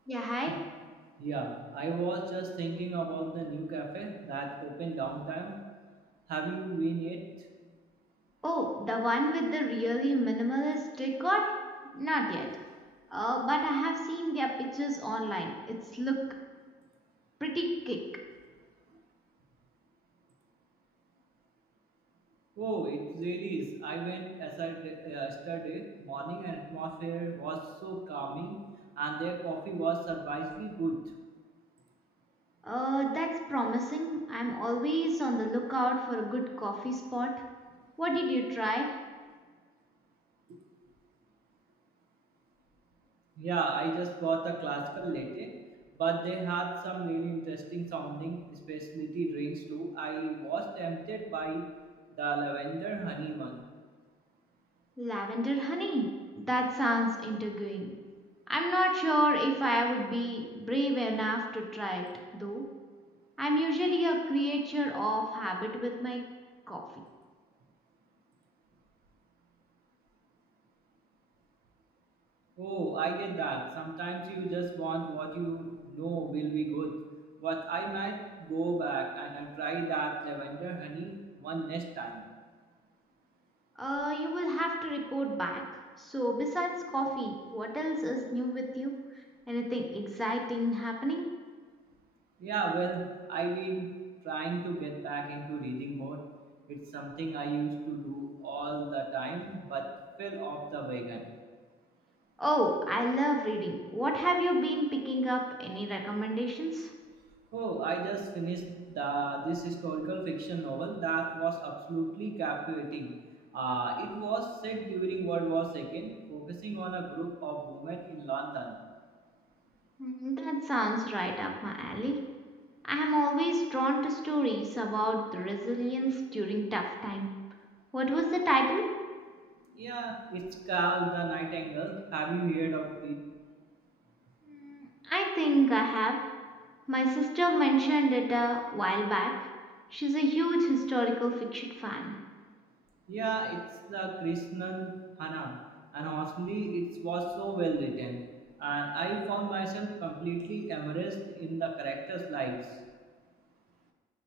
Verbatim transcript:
Yeah, hi. Yeah, I was just thinking about the new cafe that opened downtown. Have you been it? Oh, the one with the really minimalist decor? Not yet. Uh, but I have seen their pictures online. It's look pretty kick. Oh, it really is. I went yesterday yesterday morning and atmosphere was so calming and their coffee was surprisingly good. Uh, that's promising. I'm always on the lookout for a good coffee spot. What did you try? Yeah, I just got a classical latte, but they had some really interesting sounding specialty drinks too. I was tempted by the lavender honey one. Lavender honey. That sounds intriguing. I'm not sure if I would be brave enough to try it, though. I'm usually a creature of habit with my coffee. Oh, I get that. Sometimes you just want what you know will be good. But I might go back and uh, try that lavender honey one next time. Uh, you will have to report back. So, besides coffee, what else is new with you? Anything exciting happening? Yeah, well, I've been trying to get back into reading more. It's something I used to do all the time but fell off the wagon. Oh, I love reading. What have you been picking up? Any recommendations? Oh, I just finished the, this historical fiction novel that was absolutely captivating. Uh, it was set during World War two, focusing on a group of women in London. Hmm, that sounds right up my alley. I am always drawn to stories about the resilience during tough time. What was the title? Yeah, it's called The Nightingale. Have you heard of it? Hmm, I think I have. My sister mentioned it a while back. She's a huge historical fiction fan. Yeah, it's the Krishnan Hana, and honestly, it was so well written, and I found myself completely immersed in the characters' lives.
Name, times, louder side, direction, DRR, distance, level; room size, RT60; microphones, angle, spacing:
voice 1, 0.1-0.5 8.4-11.5 11.9-12.5 13.1-16.2 17.4-18.0 32.6-37.3 38.0-38.9 55.0-57.9 58.5-62.1 62.3-62.6 63.4-66.2 66.7-66.8 83.8-88.9 89.5-91.2 102.4-106.9 120.0-122.2 122.8-127.3 127.9-128.8 134.4-136.2 136.9-139.5 139.9-142.1, right 1 dB, ahead, 1 dB, 0.5 m, -30 dB
voice 2, 1.2-5.6 6.3-7.3 22.6-28.6 29.0-31.0 43.4-45.5 46.0-51.6 52.2-53.6 72.6-77.0 77.4-82.2 92.4-93.9 94.2-96.2 96.7-99.9 100.2-101.3 107.5-113.1 113.5-118.8 129.7-133.2 143.1-145.6 145.9-148.2 148.6-152.8, right 4 dB, 60° right, 3 dB, 0.6 m, -34 dB
5.2 x 2.8 x 2.8 m, 1.5 s
cardioid pair, 110°, 17 cm